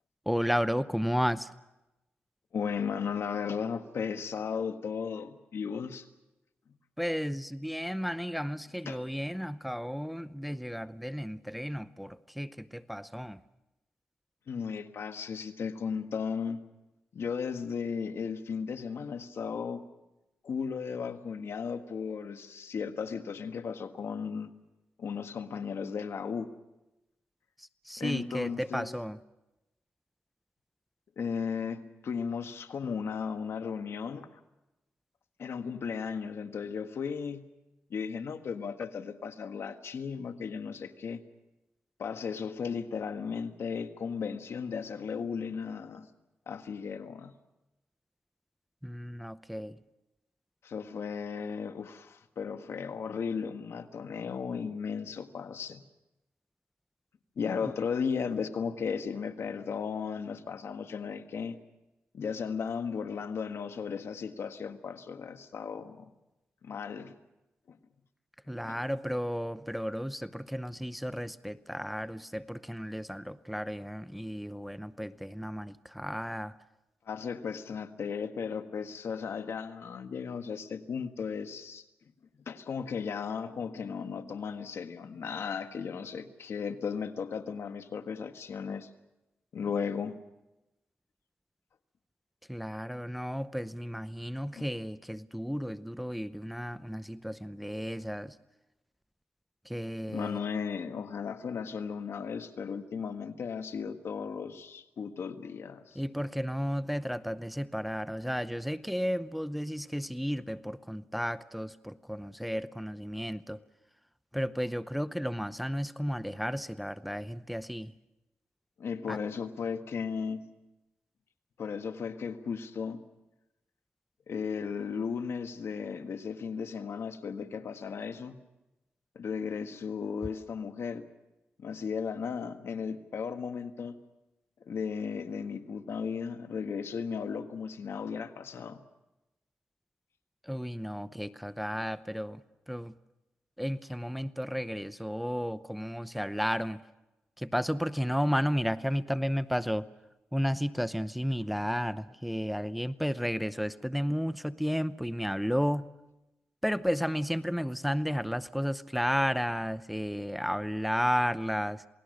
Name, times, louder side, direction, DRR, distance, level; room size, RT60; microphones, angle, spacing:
voice 1, 0.3-1.5 7.0-13.4 27.6-29.2 48.8-49.8 57.6-57.7 68.5-76.5 92.5-98.3 99.6-100.4 106.0-113.6 114.3-117.9 119.1-119.2 140.4-142.4 142.7-142.9 143.6-146.8 147.4-149.9 150.3-155.9 156.6-161.8, equal, ahead, 14 dB, 0.7 m, -33 dB
voice 2, 2.5-6.1 8.8-9.0 14.5-16.6 17.1-19.8 20.4-24.5 25.0-26.5 28.0-28.9 31.2-34.3 35.4-37.4 37.9-41.2 42.0-46.1 46.5-47.3 50.6-55.8 57.4-61.6 62.1-66.1 66.6-67.2 67.7-67.8 68.6-68.8 77.1-81.8 82.5-88.9 89.5-90.2 94.5-94.6 100.1-106.0 118.8-120.4 121.6-123.0 124.3-128.4 129.1-131.0 131.6-134.0 134.7-138.8, left 6 dB, 75° left, 8 dB, 1.5 m, -35 dB
28.0 x 19.0 x 6.5 m, 0.99 s
cardioid pair, 75°, 4 cm